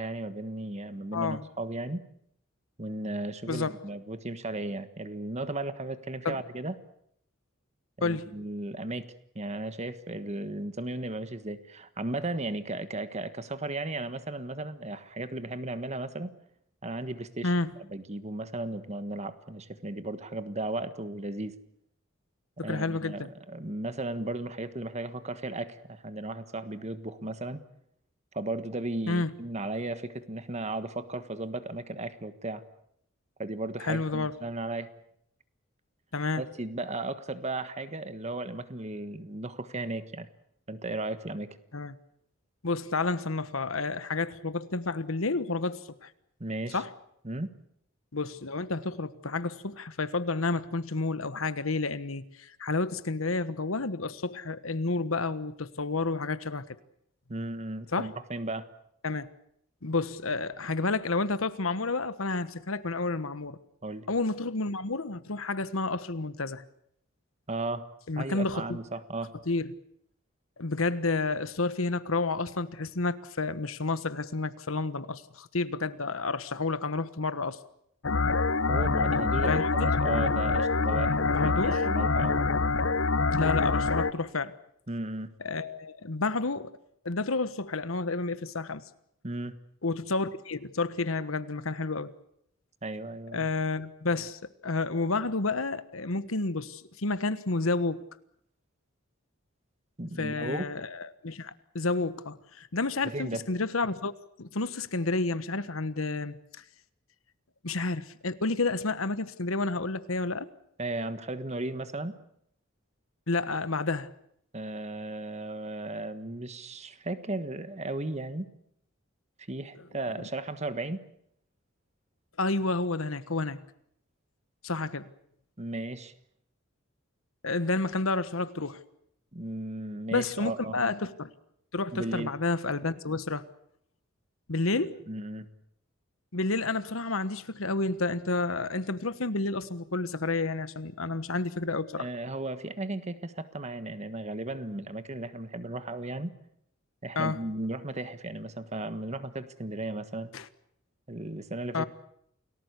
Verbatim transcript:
يعني ما بين إني ما بين أنا اه وأصحابي يعني، ونشوف بالظبط. الفوت يمشي على إيه. يعني النقطة بقى اللي حابب أتكلم فيها طب بعد كده قول لي. الأماكن. يعني أنا شايف النظام اليومي يبقى ماشي إزاي عامة، يعني ك ك ك كسفر. يعني أنا مثلا مثلا الحاجات اللي بنحب نعملها مثلا، أنا عندي بلاي ستيشن امم بجيبه مثلا وبنقعد نلعب، فأنا شايف إن دي برضو حاجة بتضيع وقت ولذيذة. فكرة حلوة جدا. آه، مثلا برضو من الحاجات اللي محتاج أفكر فيها الأكل. إحنا عندنا واحد صاحبي بيطبخ مثلا، فبرضو ده امم بيمن عليا فكرة إن إحنا أقعد أفكر في أظبط أماكن أكل وبتاع، فدي برضو حاجة حلو ده برضه. بتسهل عليا. بس تمام. يتبقى أكتر بقى حاجة اللي هو الأماكن اللي نخرج فيها هناك يعني. فأنت إيه رأيك في الأماكن؟ تمام، بص تعالى نصنفها، آه، حاجات خروجات تنفع بالليل وخروجات الصبح. ماشي. صح. مم؟ بص لو انت هتخرج في حاجه الصبح فيفضل انها ما تكونش مول او حاجه، ليه؟ لان حلاوه اسكندريه في جوها بيبقى الصبح النور بقى وتتصوروا وحاجات شبه كده. مم. هنروح صح. فين بقى؟ تمام. بص آه، هجيبها لك. لو انت هتقف في المعموره بقى فانا همسكها لك من اول المعموره. قولي. اول ما تخرج من المعموره هتروح حاجه اسمها قصر المنتزه. آه أيوه المكان ده أسمع خطير. عنه صح آه. خطير بجد. آه، الصور فيه هناك روعه اصلا، تحس انك في مش في مصر، تحس انك في لندن اصلا. خطير بجد، ارشحه لك، انا رحت مره اصلا. هو ما أنا ما فاهم رحتوش حاجه. آه، ده قشطة ده واحد ما عملتوش. عملها آه. لا لا ارشحك تروح فعلا. مم. آه، بعده ده تروح الصبح لان هو تقريبا بيقفل الساعه خمسة. مم. وتتصور كتير، تتصور كتير هناك بجد، المكان حلو قوي. أيوه أيوه أيوه. آه بس آه وبعده بقى ممكن، بص في مكان اسمه زوق. في زوق مش ع- زوق اه ده مش ده عارف فين فين في ده؟ اسكندريه بصراحه، بس هو في نص اسكندريه، مش عارف عند، مش عارف. قول لي كده اسماء اماكن في اسكندريه وانا هقول لك هي ولا لا. آه عند خالد بن وليد مثلا. لا بعدها. آه مش فاكر قوي يعني. في حتة شارع خمسة وأربعين. ايوه هو ده هناك، هو هناك. صح كده. ماشي. ده المكان ده ارشح لك تروح. مم، بس ماشي اه وممكن بقى اه. تفطر، تروح تفطر بعدها بالليل. في البان سويسرا. بالليل. مم. بالليل انا بصراحه ما عنديش فكره قوي. انت انت انت بتروح فين بالليل اصلا في كل سفريه؟ يعني عشان انا مش عندي فكره قوي بصراحه. آه هو في أماكن كده كده ثابتة معانا، يعني أنا غالبا من الأماكن اللي إحنا بنحب نروحها أوي يعني. إحنا اه. بنروح متاحف يعني مثلا، فبنروح مكتبة اسكندرية مثلا. السنة اللي فاتت اه.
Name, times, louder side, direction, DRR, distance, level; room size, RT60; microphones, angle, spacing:
voice 1, 0.0-2.0 2.8-6.8 8.0-16.3 16.8-17.5 17.9-21.6 22.6-27.6 28.3-32.6 33.4-34.9 36.4-40.3 40.7-41.6 46.4-46.8 47.2-47.6 57.3-58.7 63.8-64.1 67.5-67.9 68.1-69.3 78.7-82.4 84.9-85.3 89.2-89.6 92.8-93.5 100.0-100.7 103.0-103.5 110.8-112.2 114.5-118.5 119.5-121.1 125.6-126.1 129.3-130.8 131.9-132.3 135.1-135.5 142.0-146.3 147.0-150.3 151.1-151.8, right 2 dB, 35° right, 12 dB, 1.5 m, -35 dB
voice 2, 1.1-1.5 3.5-3.8 6.2-6.4 8.0-8.3 17.4-17.7 22.6-23.3 29.1-29.3 33.8-34.3 36.1-36.4 41.7-41.9 42.6-46.1 46.7-46.9 48.1-56.6 57.9-58.1 59.0-59.3 59.8-63.6 64.1-66.6 68.1-68.6 69.5-69.8 70.6-77.6 79.5-79.9 81.3-81.8 83.3-84.5 85.4-86.7 87.0-88.8 89.8-92.1 93.3-98.0 100.2-104.1 104.4-106.4 107.6-110.5 113.3-114.1 122.4-123.6 124.6-125.1 127.4-128.8 130.1-131.3 131.7-133.4 134.5-135.0 136.3-142.1 147.1-147.4 150.3-150.4 151.7-151.8, left 3 dB, 85° left, 14 dB, 1.4 m, -30 dB
sound 1, 78.0-84.1, left 3 dB, 65° left, 0.9 m, -25 dB
29.0 x 19.0 x 8.2 m, 0.72 s
head